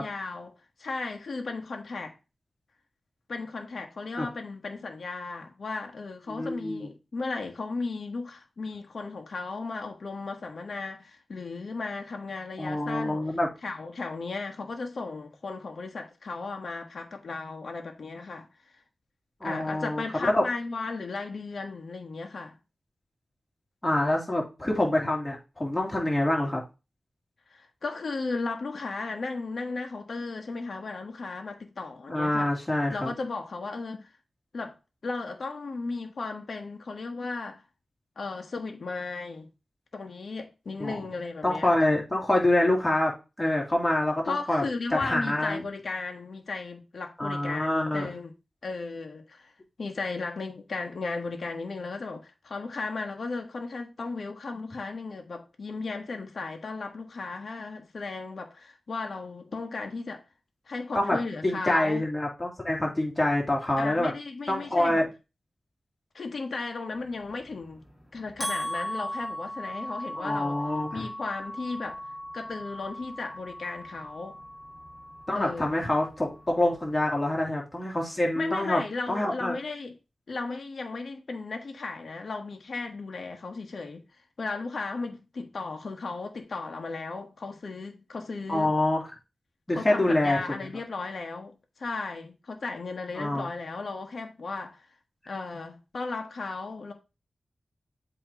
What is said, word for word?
ยาวใช่คือเป็นคอนแทคเป็นคอนแทคเขาเรียกว่าเป็นเป็นสัญญาว่าเออเขาอืจะมีมเมื่อไหร่เขามีลูกมีคนของเขามาอบรมมาสัมมนาหรือมาทำงานระอ๋อยะสั้นแบบแถวแถวเนี้ยเขาก็จะส่งคนของบริษัทเขาอะมาพักกับเราอะไรแบบเนี้ยค่ะอ๋ออ่าอาจจะไปพักครับแล้วแบบ รายวันหรือรายเดือนอะไรอย่างเงี้ยค่ะ อ่าแล้วสำหรับคือผมไปทำเนี่ยผมต้องทำยังไงบ้างเหรอครับก็คือรับลูกค้านั่งนั่งหน้าเคาน์เตอร์ใช่ไหมคะเวลาลูกค้ามาติดต่ออย่างอ่าเงี้ยค่ะใช่ครับเราก็จะบอกเขาว่าเออแบบเราต้องมีความเป็นเขาเรียกว่าเออสวิตไมล์ตรงนี้นิดอ๋อนึงอะไรแบบต้องคอยเนี้ยค่ะต้องคอยดูแลลูกค้าแบบเออเข้ามาเราก็ต้ก็องคอยแบบคือเรียกจัดหาว่ามีใจบริการมีใจรักอ่บริการนิดานึงเออมีใจรักในการงานบริการนิดนึงแล้วก็จะบอกพอลูกค้ามาเราก็จะค่อนข้างต้องเวลคัมลูกค้าหนึ่งแบบยิ้มแย้มแจ่มใสต้อนรับลูกค้าถ้าแสดงแบบว่าเราต้องการที่จะให้ความช่วต้องแบบยเหลือเขาจริงใจใช่ไหมครับต้องแสดงความจริงใจต่อเขาแล้วก็แบบอ่าไม่ได้ไม่ต้องคอยไม่ใช่แบบคือจริงใจตรงนั้นมันยังไม่ถึงขนาดขนาดนั้นเราแค่บอกว่าแสดงให้เขาเห็นอ๋อว่าเรามีความที่แบบกระตือร้นที่จะบริการเขาต้องแบบเออ ทำให้เขาตกตกลงสัญญากับเราให้ได้ครับต้องให้เขาเซ็นไม่ไม่ไม่ต้องแบบเราต้องให้เขาเออเราไม่ได้เราไม่ได้ยังไม่ได้เป็นหน้าที่ขายนะเรามีแค่ดูแลเขาเฉยๆเวลาลูกค้าเขามาติดต่อคือเขาติดต่อเรามาแล้วเขาซื้อเขาซื้ออ๋อหรือเขาแค่ดูแลทำสัญญาอะไรเรีใช่ไหมครับยบร้อยแล้วใช่เขาจ่ายเงินอะไรอ๋อเรียบร้อยแล้วเราก็แค่บอกว่าเอ่อต้อนรับเขา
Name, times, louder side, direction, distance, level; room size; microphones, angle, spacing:
voice 1, 0.0-2.1 3.3-13.2 13.6-18.5 19.4-22.6 27.5-32.5 32.9-34.1 34.5-34.8 35.0-37.6 38.2-39.5 39.9-41.9 44.3-48.3 48.6-49.5 49.8-60.3 60.7-62.0 63.8-65.0 66.1-67.8 68.1-70.6 70.9-74.4 75.3-75.7 78.3-79.9 80.3-84.0 84.4-88.7 89.7-94.9 95.3-96.9, left 3 dB, 65° left, 1.2 m, -35 dB
voice 2, 6.3-6.9 12.6-13.5 19.4-20.4 23.8-26.6 32.1-33.1 40.8-41.0 41.4-44.6 44.9-45.6 47.2-48.1 60.9-61.2 61.4-64.1 64.5-65.0 70.2-71.1 75.3-78.8 79.1-79.6 88.5-89.0 89.7-90.4 93.1-93.5, left 1 dB, 20° left, 3.1 m, -26 dB
sound 1, 67.2-77.1, equal, 5° left, 2.3 m, -38 dB
7.8 x 3.0 x 5.0 m
wide cardioid pair, 80°, 0 cm